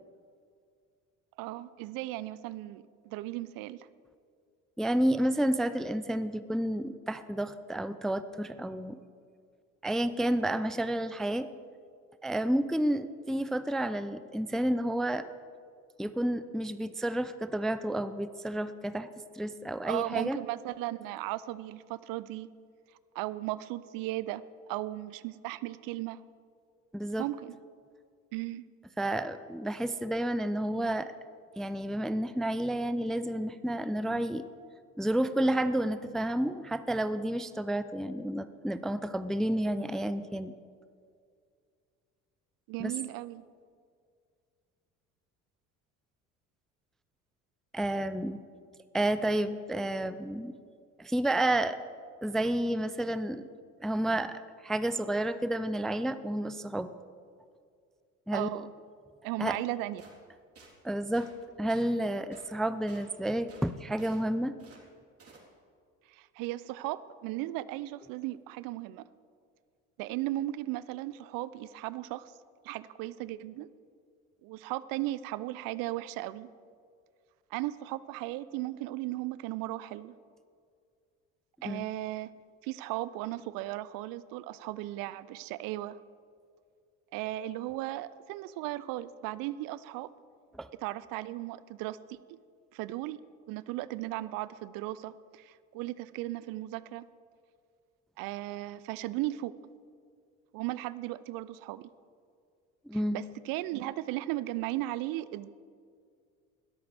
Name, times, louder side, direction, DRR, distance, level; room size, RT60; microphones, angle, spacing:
voice 1, 1.4-3.9 19.8-22.5 23.1-24.4 24.7-26.2 27.2-27.5 28.3-28.6 42.7-43.4 58.3-58.7 59.2-60.0 66.1-69.1 70.0-72.3 72.6-73.7 74.4-76.5 77.5-80.1 81.6-82.3 82.6-86.0 87.1-90.1 90.8-92.4 92.7-93.2 93.5-97.1 98.2-99.5 100.5-101.9 102.9-105.5, right 16 dB, 55° right, 17 dB, 0.6 m, -36 dB
voice 2, 4.8-9.0 9.8-11.5 12.2-15.3 16.0-19.1 19.3-20.4 26.9-27.3 29.0-31.1 31.6-34.5 35.0-40.5 42.8-42.9 47.7-48.4 48.9-50.6 51.0-51.8 52.2-53.5 53.8-56.9 58.3-58.5 59.4-59.6 60.8-61.3 61.6-64.5 81.6-81.8 90.5-90.7 102.9-103.2, right 1 dB, ahead, 13 dB, 0.4 m, -30 dB
sound 1, 60.0-60.2 60.6-60.7 61.1-61.3 61.7-61.9 62.3-62.5 62.9-63.1 63.5-64.2 64.6-64.8 65.2-65.5, right 3 dB, 35° right, 3.8 m, -54 dB
20.5 x 13.5 x 3.5 m, 2.2 s
figure-of-eight pair, 60°, 41 cm